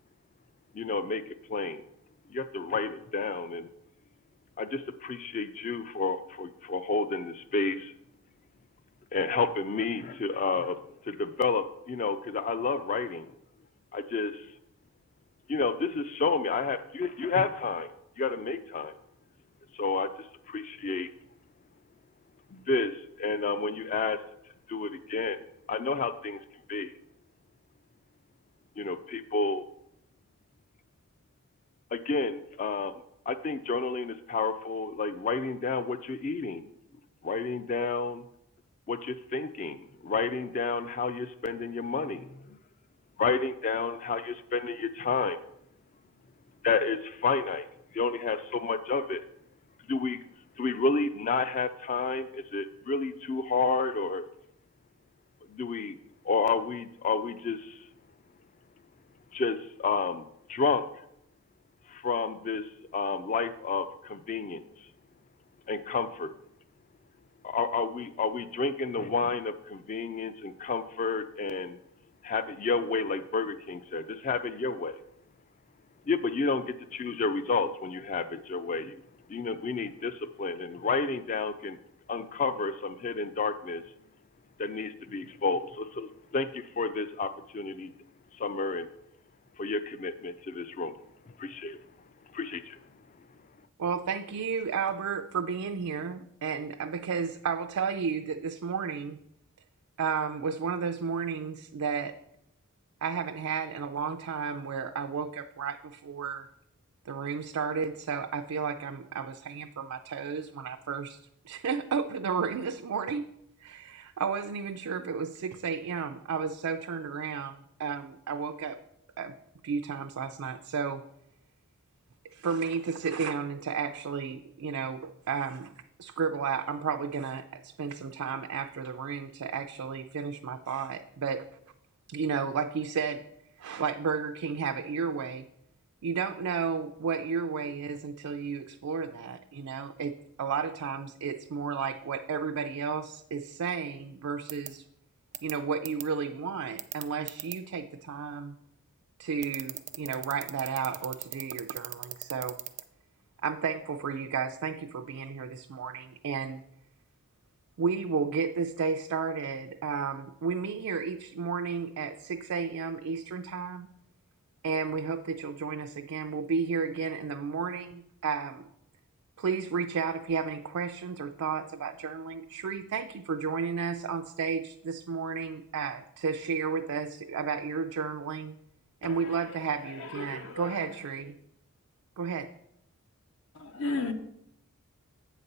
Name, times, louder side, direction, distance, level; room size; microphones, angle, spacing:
voice 1, 0.7-1.8 2.3-3.7 4.6-7.9 9.1-10.8 11.0-13.3 13.9-14.4 15.5-17.9 18.2-18.9 19.7-20.1 20.5-21.1 22.5-22.9 23.2-24.2 24.7-25.4 25.7-26.4 26.7-26.9 28.8-29.6 31.9-32.9 33.3-36.6 37.2-38.2 38.9-42.6 43.2-45.4 46.6-47.6 47.9-49.2 49.9-50.2 50.6-54.2 55.5-55.9 56.2-57.8 59.3-60.2 60.5-60.9 61.9-62.6 62.9-64.6 65.7-66.3 67.4-71.8 72.2-75.0 76.1-79.0 79.3-81.8 82.1-83.8 84.6-87.9 88.4-88.9 89.6-90.9 91.4-91.8 92.3-92.8, left 4 dB, 35° left, 0.3 m, -30 dB
voice 2, 93.8-99.2 100.0-102.2 103.0-106.5 107.1-111.2 111.5-113.2 113.6-118.8 119.2-119.3 119.6-121.0 122.3-125.7 126.0-131.4 132.1-133.2 133.6-135.5 136.0-144.8 145.4-148.6 149.2-152.6 153.4-156.6 157.8-163.9 164.6-168.7 169.4-178.5 179.0-181.4 182.2-182.5, right 6 dB, 90° right, 0.4 m, -32 dB
sound 1, 144.5-144.7 145.3-145.5 145.8-146.0 146.8-147.5 149.4-152.8, right 13 dB, 30° right, 0.4 m, -37 dB
voice 3, 180.0-180.7 183.6-184.1, left 3 dB, 65° left, 0.7 m, -34 dB
7.8 x 4.1 x 6.6 m
head